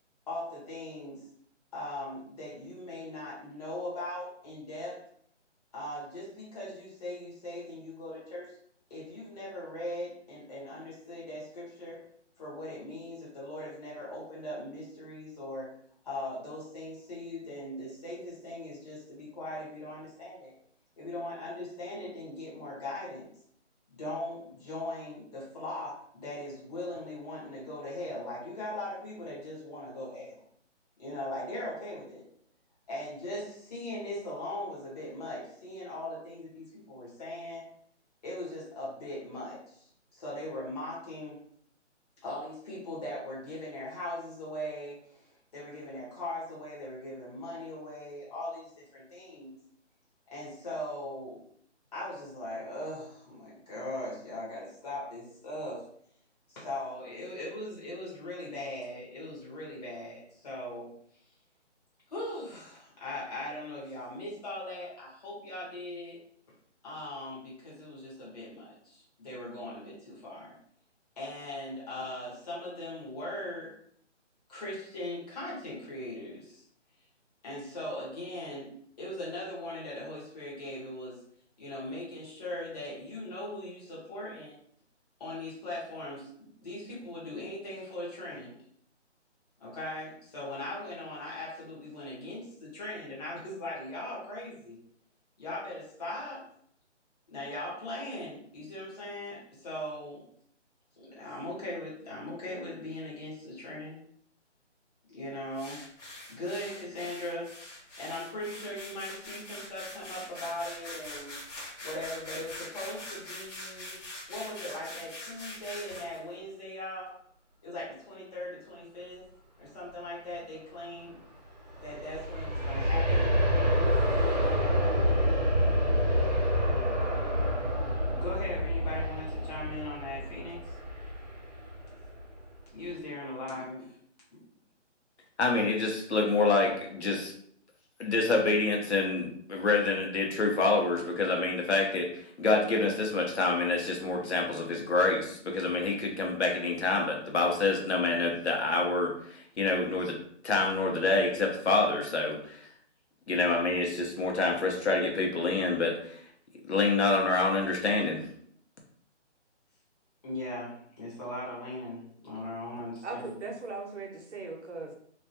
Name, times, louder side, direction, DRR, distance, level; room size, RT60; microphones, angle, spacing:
voice 1, 0.3-1.2 1.7-5.0 5.7-8.5 8.9-12.0 12.4-15.7 16.0-20.5 21.0-23.3 23.9-30.4 31.0-32.2 32.9-37.6 38.2-41.4 42.2-45.3 45.5-49.6 50.3-51.4 51.9-55.8 56.5-60.9 62.1-66.2 66.8-70.6 71.2-73.7 74.5-76.6 77.4-78.7 79.0-81.2 81.6-84.6 85.2-88.6 89.6-94.8 95.4-96.4 97.3-100.3 101.0-104.0 105.1-105.8 106.3-111.3 111.8-114.0 114.3-117.1 117.6-119.2 119.6-121.2 121.8-123.4 123.9-124.3 128.1-130.7 132.7-134.0 134.3-134.4 160.2-163.4, left 1 dB, 35° left, -6 dB, 1.1 m, -39 dB
sound 1, 105.5-116.2, left 1 dB, 90° left, 1.2 m, -44 dB
Aircraft, 121.6-132.4 132.9-133.0, equal, 35° right, 0.5 m, -28 dB
voice 2, 135.4-137.3 138.0-150.2 150.4-152.7 153.3-156.2 156.7-158.2, left 3 dB, 65° left, 2 dB, 0.8 m, -27 dB
voice 3, 163.0-164.9, right 3 dB, 70° right, 1 dB, 0.8 m, -39 dB
2.4 x 2.2 x 2.7 m, 0.63 s
figure-of-eight pair, 165°, 36 cm